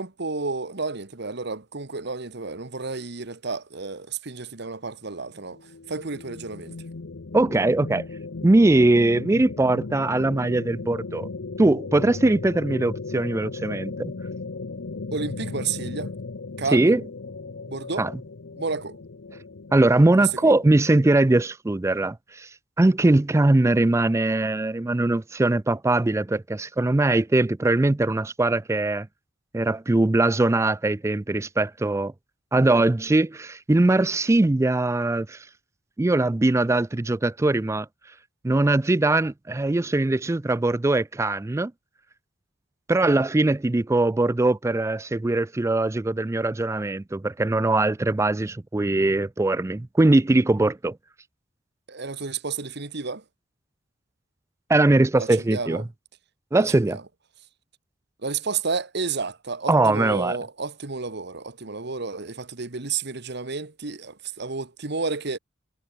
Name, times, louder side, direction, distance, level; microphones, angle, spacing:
voice 1, 0.0-5.6 5.9-6.7 15.1-16.1 16.6-16.9 17.7-18.1 18.6-19.0 20.2-20.5 51.9-53.2 55.2-55.8 56.5-57.0 58.2-65.4, right 4 dB, 60° right, 1.6 m, -31 dB
sound 1, 5.2-21.1, left 3 dB, 70° left, 0.8 m, -36 dB
voice 2, 7.3-8.0 8.4-11.3 11.6-14.1 16.7-17.0 18.0-18.1 19.7-22.5 22.8-29.1 29.5-32.1 32.5-35.4 36.0-37.9 38.4-41.7 42.9-51.0 54.7-55.8 56.5-57.0 59.7-60.4, right 2 dB, 15° right, 0.4 m, -21 dB
head